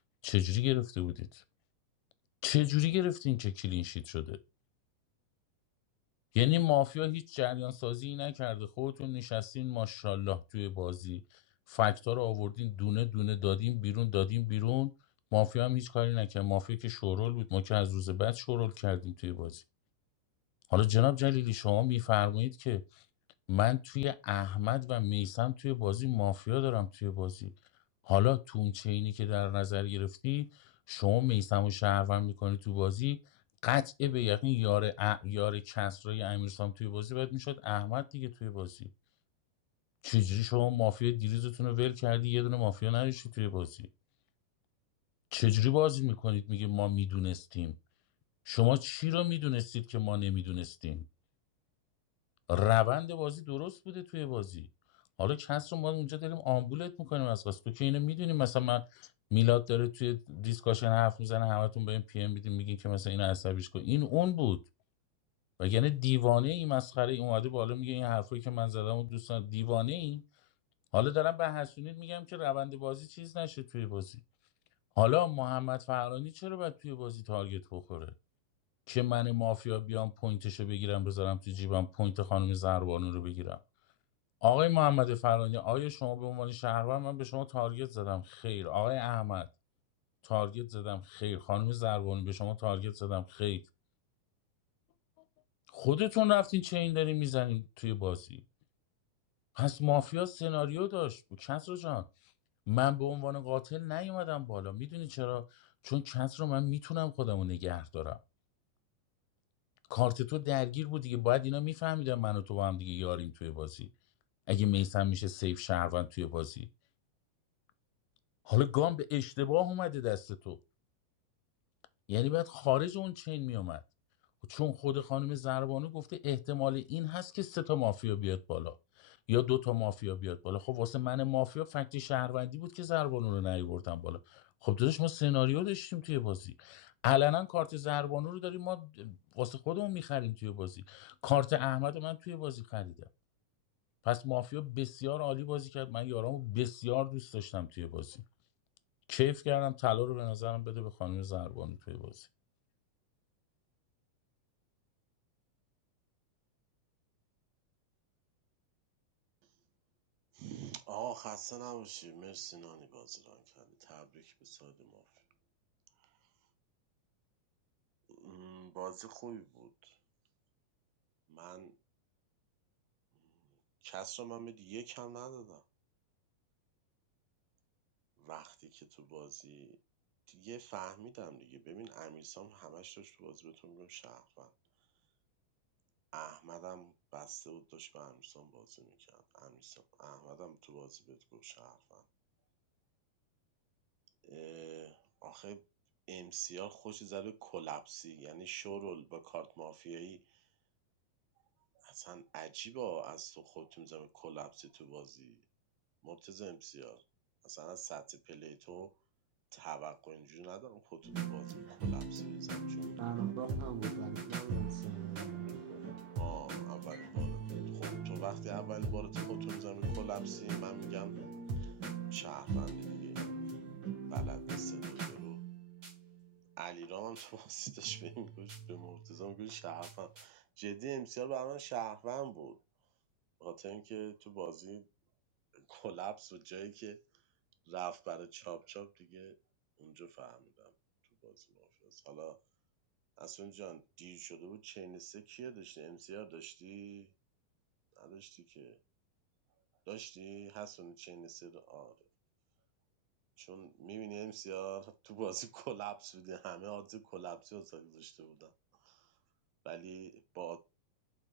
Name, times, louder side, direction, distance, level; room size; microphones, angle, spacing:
voice 1, 0.2-1.4 2.4-4.4 6.4-11.2 11.7-14.9 15.3-19.6 20.7-22.8 23.5-27.5 28.1-30.5 30.9-33.2 33.6-38.9 40.0-43.9 45.3-47.7 48.5-51.0 52.5-54.7 55.2-64.6 65.6-70.2 70.9-74.2 75.0-78.1 78.9-83.6 84.4-89.5 90.2-93.6 95.7-98.4 99.6-102.0 102.7-105.4 105.8-108.2 109.9-113.9 114.5-116.7 118.5-120.6 122.1-123.8 124.5-128.7 129.0-142.9 144.1-148.2 149.1-152.3, left 16 dB, 80° left, 2.1 m, -32 dB
voice 2, 160.3-165.2 166.0-166.1 168.2-170.0 171.3-171.8 173.2-173.4 173.8-175.6 178.2-179.8 180.3-184.5 186.1-192.0 194.2-195.6 196.1-200.4 201.8-205.4 206.0-207.0 207.4-208.9 209.5-212.9 215.5-215.8 216.2-221.2 221.6-223.5 224.1-225.4 226.6-232.6 233.4-234.9 235.5-237.0 237.7-239.4 239.8-240.7 241.2-242.4 243.2-247.1 248.0-248.8 249.9-252.0 253.4-258.5 258.8-259.1 259.7-260.6, right 10 dB, 85° right, 2.5 m, -46 dB
sound 1, 211.0-226.0 226.8-226.9 227.1-227.2 227.8-230.2, right 4 dB, 40° right, 1.6 m, -41 dB
voice 3, 213.0-215.5, right 11 dB, 70° right, 2.5 m, -42 dB
7.6 x 4.8 x 3.4 m
omnidirectional pair, 3.9 m